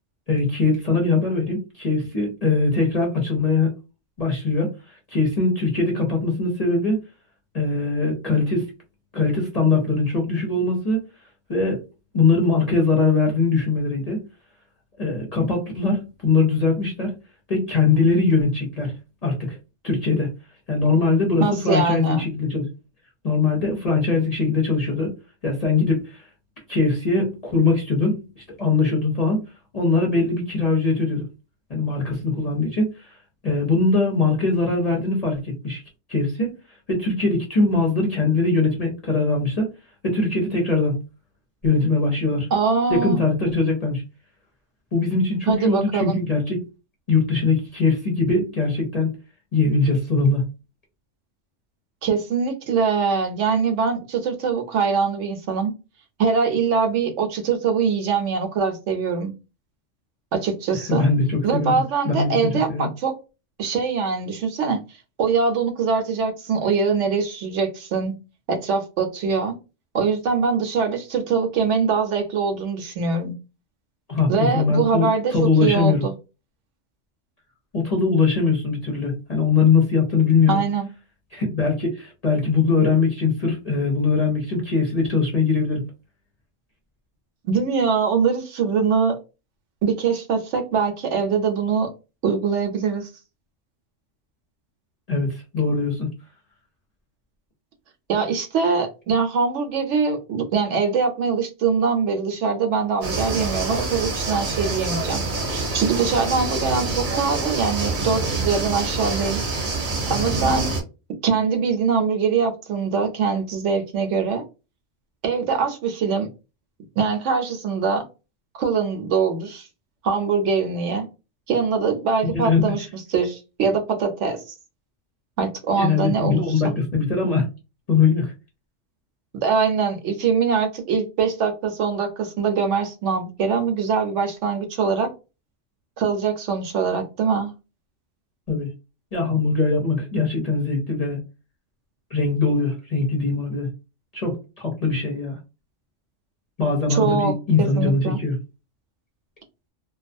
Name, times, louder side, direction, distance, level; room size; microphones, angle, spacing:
voice 1, 0.3-3.7 4.2-4.7 5.1-7.0 7.5-8.7 9.1-11.0 11.5-11.8 12.1-14.3 15.0-17.2 17.5-18.9 19.2-19.4 19.8-20.3 20.7-22.7 23.2-25.1 25.4-26.2 26.7-29.4 29.7-31.3 31.7-32.9 33.4-35.8 36.1-36.5 36.9-39.7 40.0-41.0 41.6-42.5 42.9-44.0 44.9-46.6 47.1-49.1 49.5-50.4 60.9-61.8 62.0-62.9 74.1-76.0 77.7-80.6 81.3-85.8 95.1-96.1 122.3-122.6 125.8-127.5 127.9-128.3 138.5-138.7 139.1-141.2 142.1-143.7 144.1-145.4 146.6-148.3, left 4 dB, 40° left, 0.6 m, -21 dB
voice 2, 21.4-22.3 42.5-43.2 45.5-46.2 52.0-55.7 56.2-59.3 60.3-61.1 61.4-63.2 63.6-64.8 65.2-68.2 68.5-69.6 69.9-73.3 74.3-76.1 80.5-80.9 87.4-89.2 89.8-91.9 92.2-93.1 98.1-109.4 110.1-110.7 111.2-114.4 115.2-116.3 117.0-118.1 118.5-119.7 120.0-121.1 121.5-124.4 125.4-126.7 129.4-135.1 136.0-137.5 146.9-148.2, right 5 dB, 75° right, 0.9 m, -23 dB
sound 1, 103.0-110.8, right 3 dB, 50° right, 0.7 m, -26 dB
2.4 x 2.3 x 2.5 m
omnidirectional pair, 1.3 m